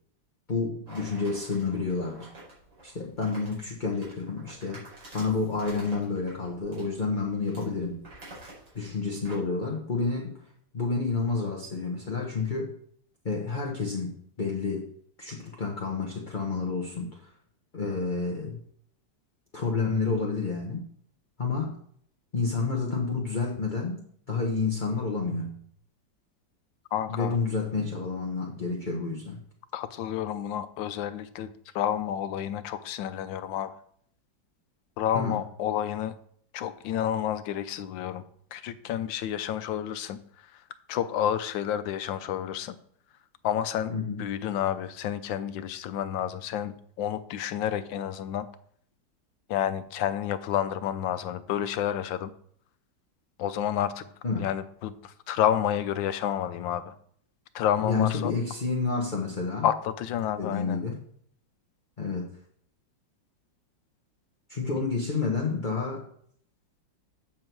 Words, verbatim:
bu düşünceye sığınabiliyorlardır. İşte ben bunu küçükken de yapıyordum, işte bana bu ailemden böyle kaldı, o yüzden ben bunu yapabilirim düşüncesinde oluyorlar. Bu beni, bu beni inanılmaz rahatsız ediyor mesela, çünkü e, herkesin belli küçüklükten kalma işte travmaları olsun, e, problemleri olabilir yani. Ama insanlar zaten bunu düzeltmeden daha iyi insanlar olamıyor. Kanka Ve bunu düzeltmeye çabalaman gerekiyor bu yüzden. katılıyorum buna. Özellikle travma olayına çok sinirleniyorum abi. Değil mi? Travma olayını çok inanılmaz gereksiz buluyorum. Küçükken bir şey yaşamış olabilirsin. Çok ağır şeyler de yaşamış olabilirsin. Ama sen Hı hı. büyüdün abi. Senin kendini geliştirmen lazım. Senin onu düşünerek en azından yani kendini yapılandırman lazım. Hani böyle şeyler yaşadım. O zaman artık Değil mi? yani bu travmaya göre yaşamamalıyım abi. Bir travmam Yani işte varsa bir eksiğin varsa mesela, atlatacaksın abi dediğin aynen. gibi. Evet. Çünkü onu geçirmeden daha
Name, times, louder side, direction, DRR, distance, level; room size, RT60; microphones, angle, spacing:
voice 1, 0.5-2.3 2.8-4.8 5.1-8.0 8.7-10.3 10.7-12.7 13.2-14.9 15.2-17.3 17.7-18.6 19.5-20.9 21.4-21.8 22.3-24.0 24.3-25.6 27.1-29.4 35.1-35.4 43.9-44.2 54.2-54.5 57.8-59.7 60.4-61.0 62.0-62.3 64.5-66.0, left 4 dB, 30° left, 0 dB, 1.1 m, -29 dB
sound 1, 0.9-9.3, right 1 dB, 80° right, 5.6 m, -49 dB
voice 2, 26.9-27.4 29.7-33.8 35.0-36.2 36.5-38.2 38.5-40.2 40.5-40.6 40.9-42.8 43.4-43.9 44.2-48.5 49.5-52.3 53.4-54.1 54.4-57.0 57.5-58.3 59.6-60.8, left 10 dB, 90° left, 13 dB, 1.4 m, -30 dB
8.6 x 7.5 x 4.6 m, 0.63 s
omnidirectional pair, 2.0 m